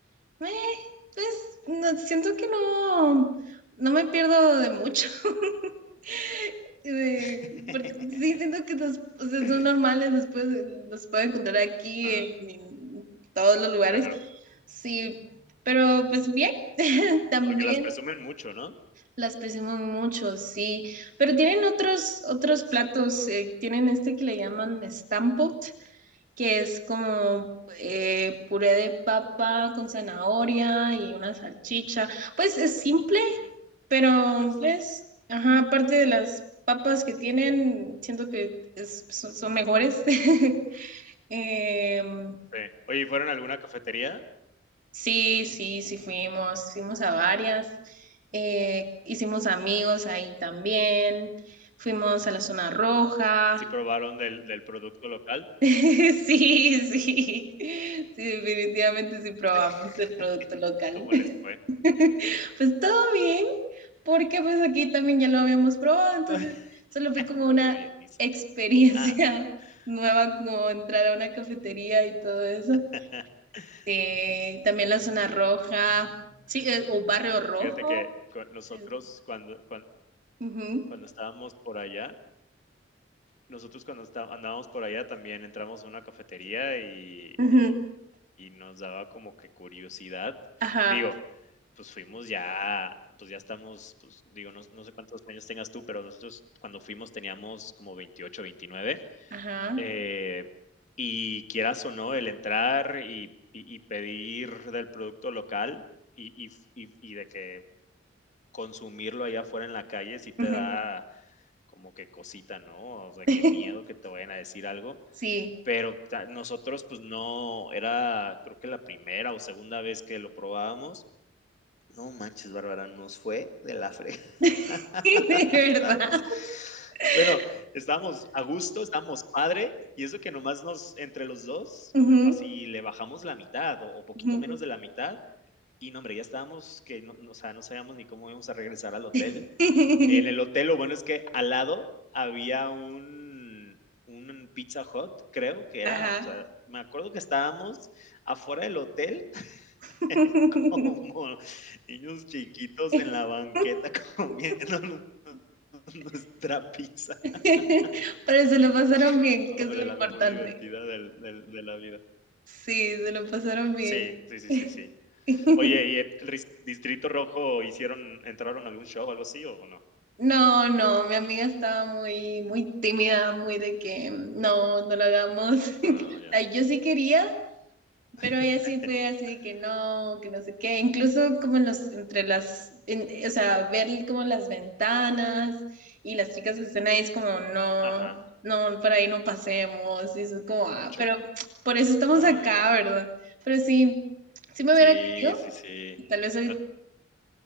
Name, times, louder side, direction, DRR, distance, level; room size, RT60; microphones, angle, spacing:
voice 1, 0.4-0.8 1.2-1.4 1.7-3.3 3.8-5.7 6.0-6.5 6.8-13.0 13.4-14.1 14.8-15.2 15.6-17.9 19.2-25.7 26.4-33.4 33.9-35.0 35.3-36.3 36.7-38.5 38.8-42.4 44.9-47.7 48.3-51.3 51.8-53.6 55.6-61.3 61.7-63.5 64.1-66.5 66.9-67.8 68.2-69.5 69.9-72.8 73.9-76.1 76.5-78.0 78.7-78.9 80.4-80.8 87.4-87.8 90.6-91.0 99.3-99.8 110.4-110.7 113.3-113.6 115.2-115.5 124.4-126.4 127.0-127.3 131.9-132.4 134.2-134.4 139.1-139.3 139.6-140.3 145.8-146.3 149.8-150.9 152.9-153.0 153.5-153.7 157.4-160.5 162.6-164.0 164.5-164.7 165.3-165.7 170.2-176.0 176.3-177.3 178.2-182.6 182.9-185.5 186.0-188.1 188.4-193.1 193.5-193.9 194.6-195.5 196.1-196.5, right 2 dB, 45° right, 6 dB, 3.2 m, -25 dB
voice 2, 17.5-18.7 34.6-34.8 42.5-44.2 53.7-55.4 59.5-59.9 61.0-61.6 66.3-66.8 67.2-67.9 68.9-69.1 69.8-69.9 73.1-73.2 73.5-73.9 77.6-79.8 80.9-82.1 83.5-86.0 86.3-87.4 88.4-89.3 89.6-90.4 90.9-91.1 91.8-92.9 93.2-99.3 99.8-100.5 101.0-103.3 103.5-105.8 106.2-106.5 106.8-107.6 108.5-111.0 111.8-113.3 113.5-115.0 115.7-121.0 121.9-124.4 124.7-125.0 125.3-125.4 125.8-127.4 127.7-131.9 132.4-134.0 134.3-135.2 135.8-139.3 140.1-141.8 142.1-143.8 144.1-149.7 150.8-155.0 155.3-155.4 155.9-157.2 159.0-159.2 159.5-162.0 163.8-164.9 165.6-169.8 175.8-176.3 178.2-178.3 187.8-188.2 190.7-191.1 192.1-192.6 194.8-196.0 196.5-196.6, left 3 dB, 40° left, 9 dB, 2.0 m, -34 dB
28.0 x 25.5 x 7.2 m, 0.73 s
head